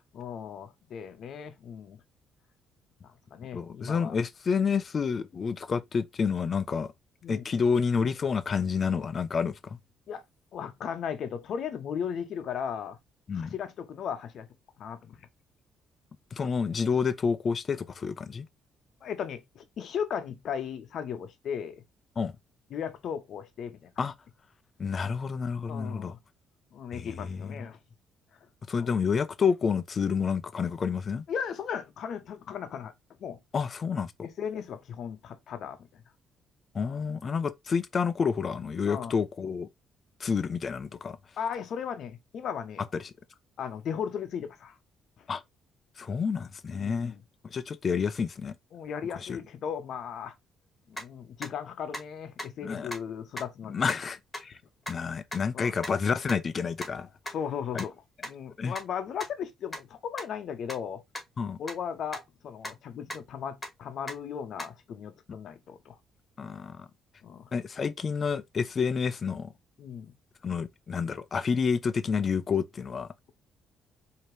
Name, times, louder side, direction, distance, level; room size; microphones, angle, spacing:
voice 1, 0.1-2.0 3.0-4.2 7.2-7.4 10.1-10.2 10.5-13.0 13.3-14.5 14.8-15.2 19.0-21.8 22.7-23.9 25.0-25.1 25.7-26.2 26.7-27.8 28.8-28.9 31.3-32.9 33.2-33.4 34.2-36.0 36.8-37.0 38.9-39.1 41.4-42.9 43.6-44.8 46.7-47.2 48.7-50.3 50.9-53.9 55.5-55.7 57.3-58.0 58.2-61.0 61.6-66.0 67.2-67.5 69.8-70.1, left 7 dB, 65° left, 0.7 m, -36 dB
voice 2, 3.5-6.9 7.3-9.8 13.3-13.5 16.3-18.5 22.2-22.3 24.0-24.1 24.8-26.1 26.9-27.5 28.7-31.2 33.5-34.1 36.7-39.7 40.2-41.2 42.9-43.1 45.3-45.4 46.0-47.1 47.5-48.5 49.2-49.4 52.6-52.9 53.7-54.5 54.9-57.1 57.7-57.8 58.6-58.7 61.4-61.6 66.4-66.9 67.5-69.5 70.4-73.1, left 6 dB, 40° left, 0.4 m, -29 dB
sound 1, 50.9-51.0 51.4-51.5 51.9-52.0 52.4-52.5 52.9-53.0 53.4-53.5 53.9-54.0 54.3-54.5 54.9-55.0 55.3-55.4 55.8-55.9 56.3-56.4 56.8-56.9 57.3-57.4 57.8-57.9 58.2-58.3 58.8-58.9 59.2-59.3 59.7-59.8 60.2-60.3 60.7-60.8 61.1-61.2 61.7-61.8 62.1-62.2 62.6-62.7 63.1-63.2 63.6-63.7 64.1-64.2 64.6-64.7, left 1 dB, 15° left, 1.6 m, -36 dB
4.8 x 2.8 x 2.8 m
cardioid pair, 100°, 0 cm